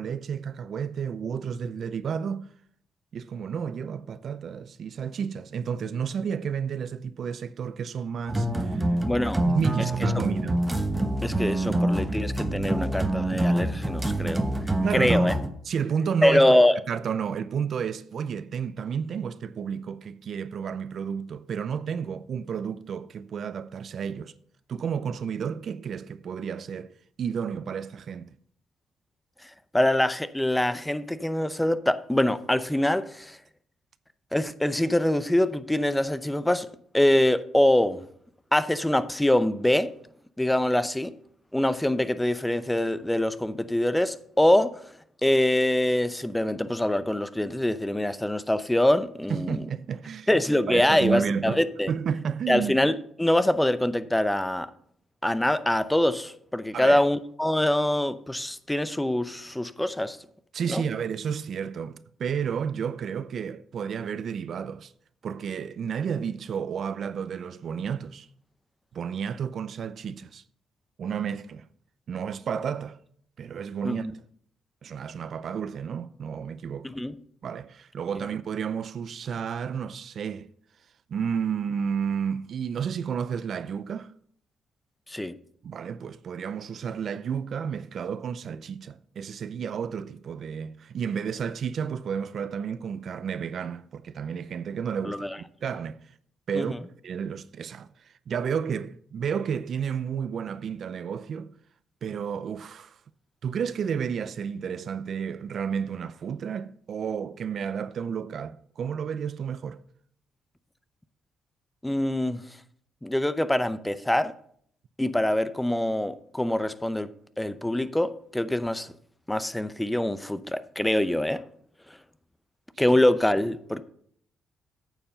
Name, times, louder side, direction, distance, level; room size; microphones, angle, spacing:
voice 1, 0.0-2.5 3.1-9.0 9.4-10.6 14.8-15.3 15.7-16.5 16.9-24.3 24.7-28.3 49.3-50.3 50.7-51.6 51.9-52.7 56.7-57.0 60.5-64.9 65.2-68.3 68.9-70.4 71.0-71.6 72.1-73.0 73.4-74.1 74.8-76.9 77.4-80.5 81.1-84.1 85.6-95.2 95.6-96.0 96.5-96.7 97.0-101.5 102.0-103.0 103.4-109.8 122.8-122.9, right 7 dB, 55° right, 0.5 m, -31 dB
Double bass Jazz loop, 8.3-15.5, right 1 dB, 15° right, 1.1 m, -26 dB
voice 2, 9.1-9.4 10.2-10.3 11.2-14.4 14.9-15.3 16.2-16.8 29.4-33.4 34.3-36.7 36.9-38.1 38.5-39.9 40.4-41.1 41.5-44.8 45.2-49.6 50.3-51.9 52.5-54.7 55.2-60.2 60.7-60.8 73.8-74.1 76.8-77.1 85.1-85.3 95.0-95.4 96.5-96.8 111.8-112.4 113.0-114.3 115.0-117.1 117.4-118.9 119.3-121.4 122.8-123.8, left 1 dB, 10° left, 0.6 m, -24 dB
9.0 x 7.0 x 5.5 m
cardioid pair, 90°, 0 cm